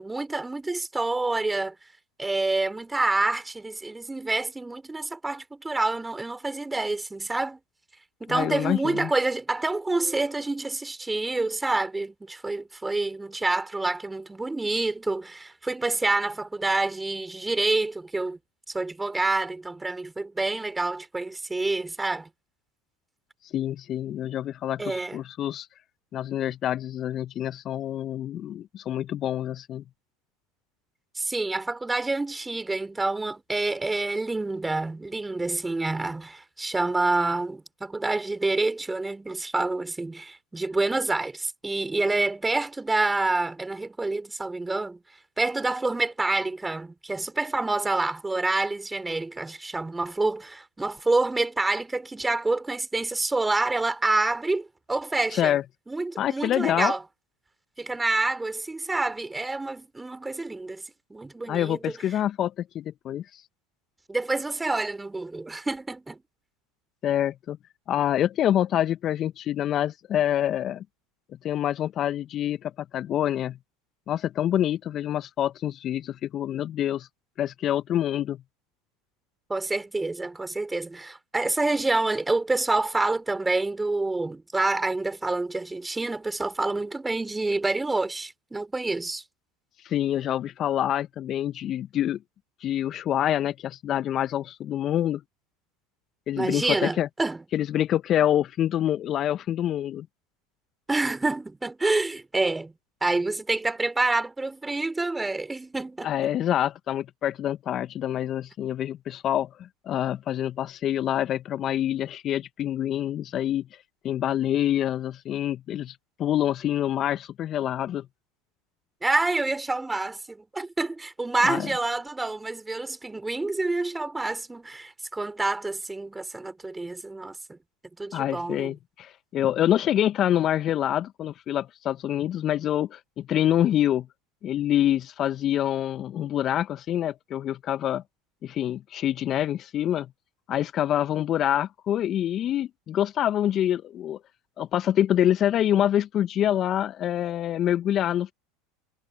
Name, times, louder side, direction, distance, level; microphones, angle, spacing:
voice 1, 0.0-1.7 2.2-7.6 8.2-18.4 18.7-22.3 24.8-25.2 31.1-45.0 45.4-55.5 55.9-57.0 57.8-60.8 61.1-61.8 64.1-66.2 79.5-89.2 96.4-97.4 100.9-102.7 103.0-106.1 119.0-127.6 128.0-128.8, right 2 dB, 10° right, 4.7 m, -27 dB
voice 2, 8.3-9.1 23.5-25.7 26.1-29.8 55.3-55.6 56.2-56.9 61.5-63.4 67.0-67.6 67.9-70.8 71.4-73.6 74.1-77.1 77.4-78.4 89.8-92.2 92.6-95.2 96.3-97.1 97.5-100.1 106.0-113.6 114.0-118.0 121.4-121.7 128.1-134.1 134.4-138.0 138.4-140.1 140.5-144.2 144.6-148.3, left 11 dB, 45° left, 1.4 m, -26 dB
hypercardioid pair, 80°, 0 cm